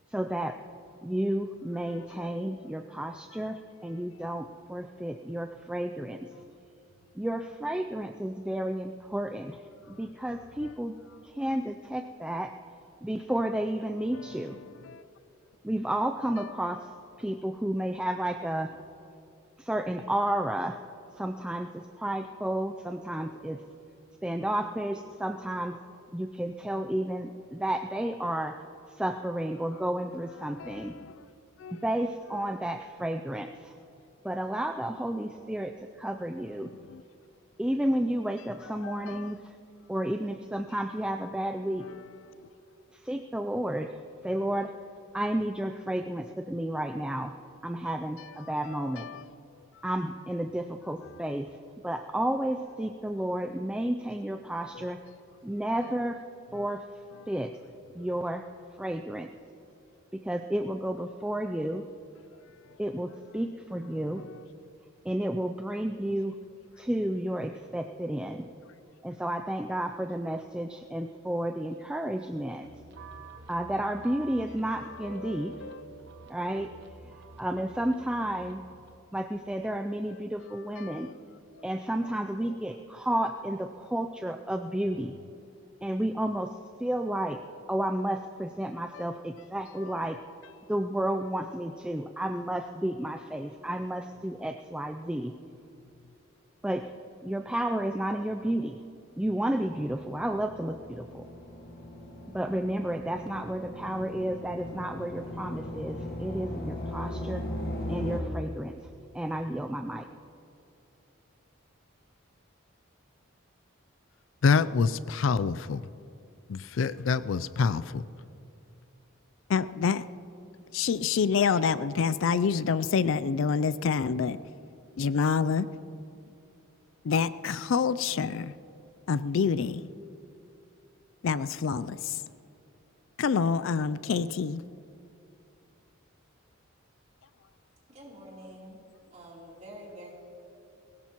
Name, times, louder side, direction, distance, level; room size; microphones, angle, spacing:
voice 1, 0.1-0.6 1.0-6.3 7.2-11.0 11.2-12.5 13.0-14.6 15.6-16.9 17.2-18.7 19.6-20.8 21.1-23.6 24.2-25.8 26.1-28.6 28.9-30.9 31.7-33.8 34.2-36.7 37.6-39.6 39.9-41.8 42.9-44.7 45.1-47.3 47.6-49.1 49.8-51.6 51.8-55.0 55.4-56.2 56.5-56.9 57.3-57.5 57.9-58.4 58.8-59.3 60.2-61.8 62.8-64.2 65.0-66.4 66.8-68.5 69.0-72.7 73.5-75.5 76.3-76.7 77.0-78.6 79.1-81.1 81.6-85.1 85.8-87.4 87.7-90.2 90.7-95.3 96.6-96.9 97.2-98.8 99.2-101.2 102.3-107.4 107.9-108.8 109.1-110.1, right 1 dB, 5° right, 0.3 m, -32 dB
voice 2, 1.9-2.3 4.2-4.3 10.6-10.7 14.8-15.0 30.4-31.1 31.6-31.8 36.9-37.0 38.8-39.3 41.9-42.1 48.7-49.2 54.8-54.9 56.5-56.6 58.0-58.1 64.2-64.4 75.2-75.8 80.8-81.1 88.9-89.0 89.8-90.0 114.4-115.9 116.5-118.0 119.5-120.1 120.7-124.4 125.0-125.7 127.0-128.5 129.1-129.9 131.2-132.2 133.2-134.6, left 5 dB, 70° left, 0.4 m, -28 dB
sound 1, 72.6-79.0, right 3 dB, 60° right, 1.2 m, -48 dB
sound 2, 99.5-108.2, left 1 dB, 50° left, 1.9 m, -38 dB
voice 3, 137.9-138.8 139.1-140.1, equal, 35° right, 3.4 m, -46 dB
21.0 x 17.5 x 3.0 m
head